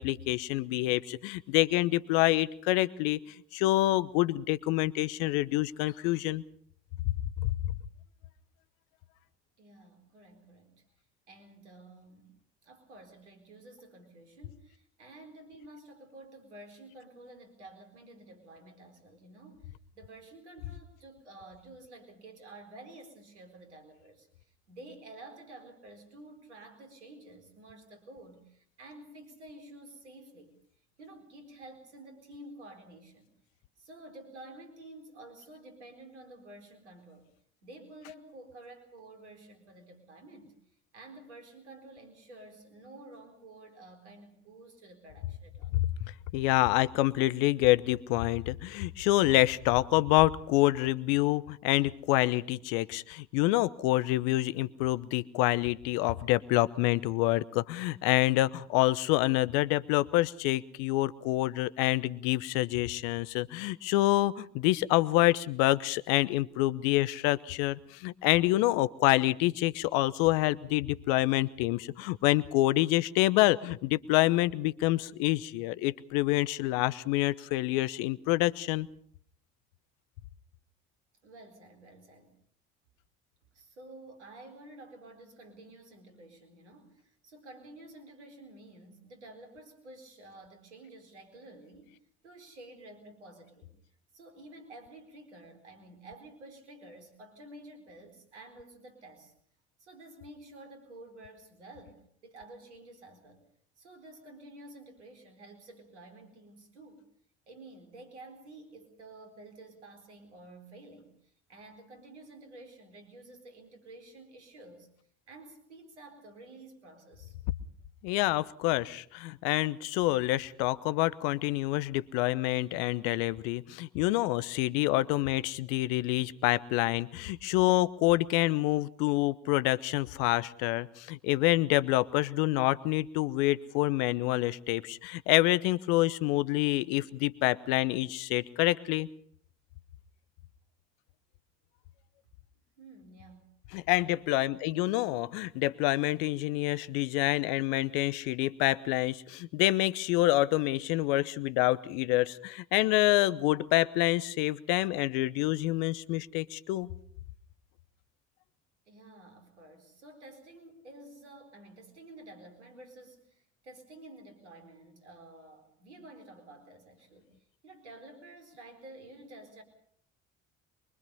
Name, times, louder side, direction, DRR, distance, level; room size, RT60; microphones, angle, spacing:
voice 1, 0.0-3.2 3.5-6.4 7.0-7.1 7.4-7.7 45.7-78.9 118.0-139.1 143.7-156.9, left 18 dB, 70° left, 18 dB, 1.0 m, -27 dB
voice 2, 9.6-10.7 11.3-12.3 12.6-30.5 31.0-33.3 33.8-37.3 37.6-40.6 40.9-45.8 81.2-82.3 83.5-91.9 92.2-93.7 94.1-99.3 99.8-103.4 103.8-107.0 107.5-111.1 111.5-114.9 115.3-117.4 142.8-143.5 144.7-145.1 158.9-167.3 167.6-169.6, right 2 dB, 90° right, 7 dB, 4.4 m, -51 dB
24.0 x 23.5 x 5.5 m, 0.62 s
hypercardioid pair, 55°, 34 cm